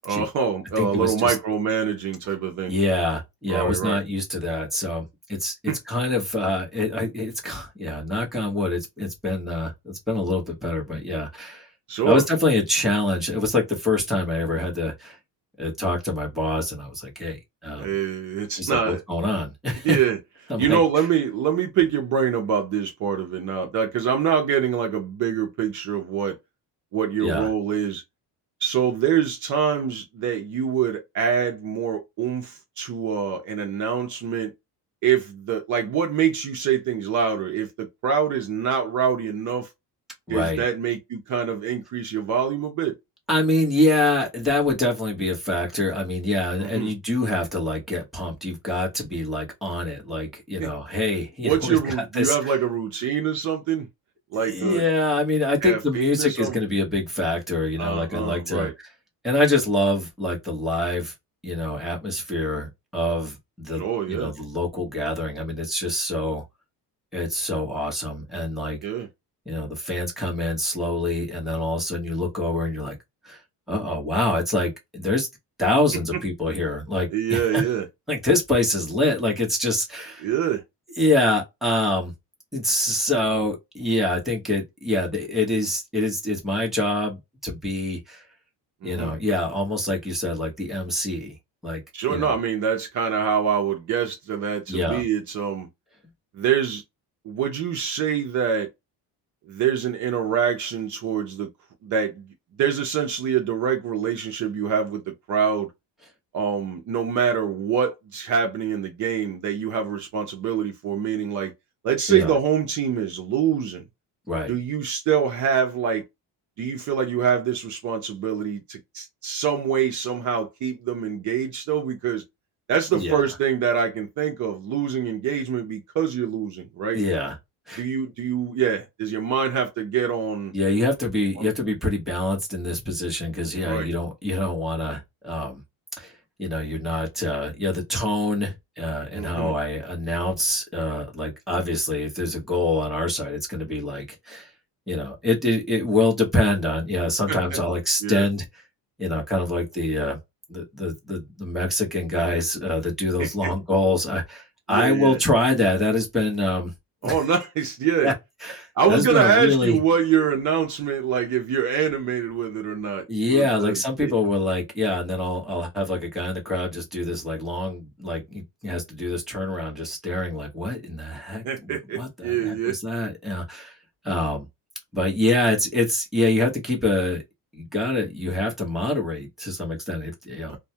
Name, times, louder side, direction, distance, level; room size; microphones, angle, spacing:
voice 1, 0.0-2.7 3.5-4.0 5.7-5.8 11.9-12.2 17.8-19.0 19.8-20.2 20.6-26.4 26.9-28.0 28.6-34.5 35.0-39.7 40.3-42.9 46.6-46.9 50.6-50.7 51.4-53.9 54.3-54.8 55.6-56.6 57.8-58.7 63.7-64.3 68.8-69.1 77.1-77.8 80.2-80.6 88.8-89.1 91.9-95.7 96.3-96.8 97.2-98.7 99.5-101.5 101.8-102.3 102.6-105.7 106.3-111.5 111.8-113.8 114.5-116.0 116.6-122.2 122.7-127.0 127.8-130.5 131.4-131.5 133.6-133.9 139.1-139.5 147.3-147.6 148.0-148.3 153.2-153.5 154.7-155.2 157.0-158.1 158.8-164.1 171.4-172.8 180.5-180.6, right 8 dB, 45° right, 0.5 m, -24 dB
voice 2, 0.8-1.3 2.7-11.7 12.0-15.2 15.6-17.9 18.6-20.0 20.5-20.8 27.2-27.5 40.3-40.6 43.3-52.5 54.5-58.7 59.2-61.1 61.4-66.4 67.1-68.8 69.5-73.0 73.2-73.4 73.7-75.3 75.6-77.6 78.1-80.3 81.0-82.1 82.5-88.2 88.8-91.4 91.6-91.8 92.1-92.3 94.7-95.0 112.1-112.3 114.3-114.5 122.9-123.2 126.9-127.4 127.7-127.8 130.5-135.6 136.0-136.1 136.4-144.5 144.9-148.4 149.0-150.2 150.5-156.7 157.0-157.2 158.0-158.1 158.4-159.8 163.1-173.8 174.0-174.5 174.9-177.2 177.5-180.6, left 2 dB, ahead, 0.7 m, -25 dB
2.2 x 2.1 x 2.7 m
cardioid pair, 165°, 43 cm